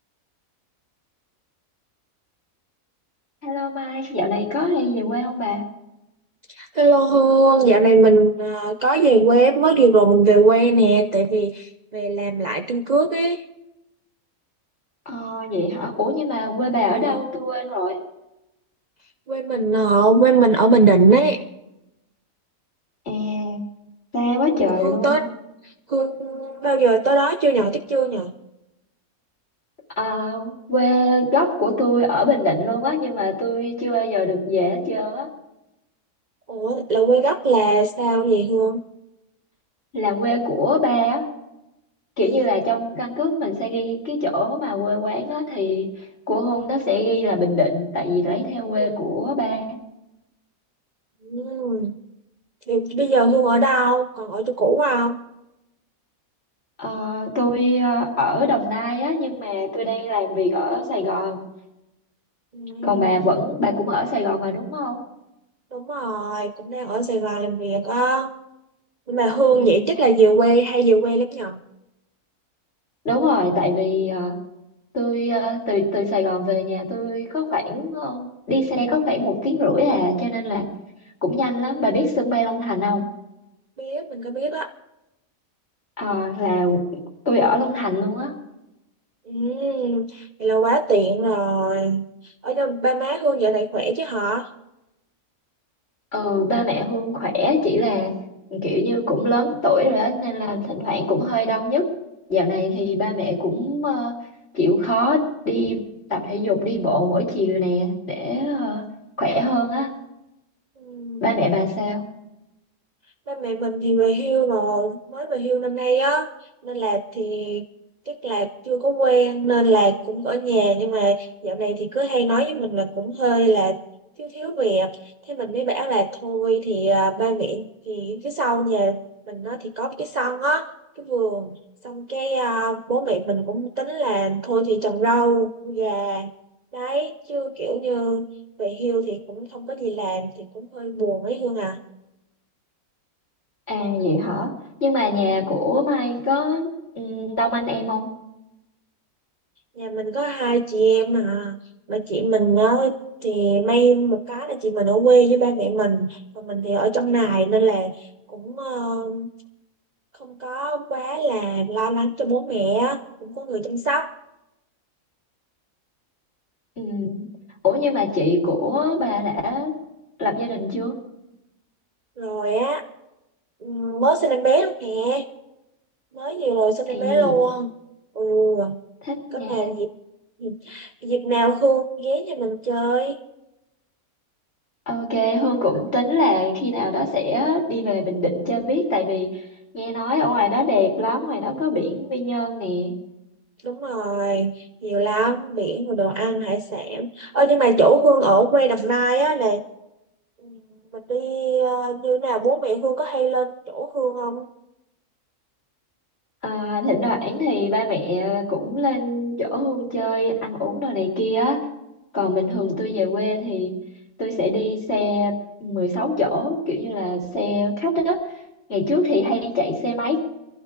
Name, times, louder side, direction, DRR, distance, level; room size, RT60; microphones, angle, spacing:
voice 1, 3.4-5.6 15.1-18.0 23.1-23.6 24.1-25.2 30.0-35.3 39.9-41.2 42.2-45.9 46.3-49.7 56.8-61.4 62.8-65.0 69.5-69.8 73.1-74.3 74.9-80.7 81.2-83.1 86.0-86.8 87.3-88.3 96.1-98.1 98.5-101.9 102.3-104.1 104.5-105.8 106.1-108.8 109.2-109.9 111.2-112.0 143.7-144.5 144.8-146.7 147.0-148.1 166.8-167.3 167.6-169.7 170.2-170.9 176.9-177.3 179.1-179.7 184.9-189.3 189.7-192.9 206.4-211.6 212.1-213.7 214.2-215.4 215.6-218.2 218.7-220.2, left 1 dB, 45° left, 0 dB, 3.5 m, -22 dB
voice 2, 6.5-13.4 16.9-17.3 19.3-21.4 24.3-25.3 25.6-28.4 36.5-38.8 48.7-48.9 51.2-52.0 52.7-55.2 62.5-63.2 65.7-68.3 69.1-71.6 83.8-84.7 89.3-94.5 110.8-111.2 113.3-116.3 116.6-117.6 118.1-123.8 124.2-124.9 125.3-129.0 129.3-130.7 131.0-131.6 131.8-136.3 136.7-138.3 138.6-141.8 145.2-145.4 149.8-151.6 151.9-153.0 153.2-159.3 160.2-164.1 172.2-172.8 173.6-175.2 176.1-177.7 178.2-178.8 179.3-179.9 180.4-183.2 193.6-199.6 200.4-200.6 200.9-204.5, right 3 dB, 40° right, 6 dB, 0.7 m, -21 dB
24.0 x 15.0 x 3.7 m, 0.91 s
omnidirectional pair, 1.5 m